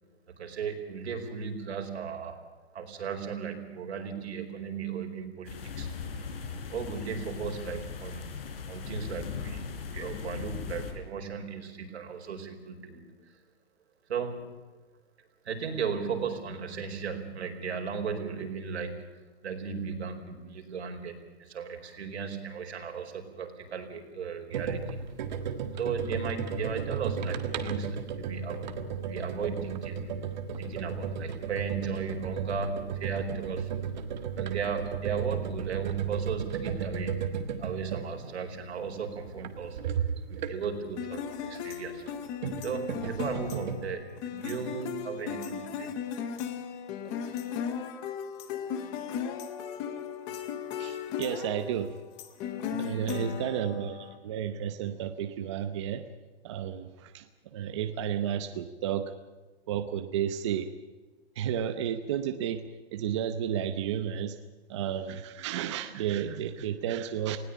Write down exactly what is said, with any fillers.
like I say, will they fully grasp uh, abstraction like morality, economy, or even politics? Or will they focus like on, on things like we, we overlook like emotion, instinct, and also simple truth? So I think they will focus on essential, like their language will even like likely become be grounded in some experience, emotion, and also practical re- uh, reality. So they might they might tell us like things that we av- we avoid thinking thinking about like pain, joy, hunger, fear, trust. Like their their word will uh, also strip away away some abstraction and also confront us with the raw truth of experience. So before I move on there, do you have anything to say? Yes, I do. Uh, it's kind of a very interesting topic you have here. Um, uh, if animals could talk, what could they say? You know, it, don't you think it would just be like the humans? Um, they, they, they tend to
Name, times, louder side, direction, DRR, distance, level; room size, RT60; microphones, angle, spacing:
voice 1, 0.4-2.4 2.7-5.9 6.7-8.3 8.7-13.3 14.1-14.6 15.4-25.0 25.8-28.7 29.0-30.0 30.6-33.7 34.3-37.3 37.6-39.8 40.3-42.1 42.6-46.0 52.6-53.3, right 6 dB, 80° right, 4 dB, 4.7 m, -36 dB
sound 1, 5.4-10.9, left 6 dB, 60° left, 4.4 m, -38 dB
sound 2, 24.5-40.9 42.0-43.8, right 7 dB, 45° right, 1.7 m, -34 dB
sound 3, 41.0-54.2, left 8 dB, 10° left, 0.6 m, -36 dB
voice 2, 50.8-51.9 52.8-56.1 56.4-57.3 57.5-59.1 59.7-60.7 61.4-62.7 62.9-64.4 64.7-67.4, right 9 dB, 25° right, 9 dB, 0.8 m, -32 dB
20.0 x 17.5 x 8.6 m, 1.2 s
hypercardioid pair, 180°, 33 cm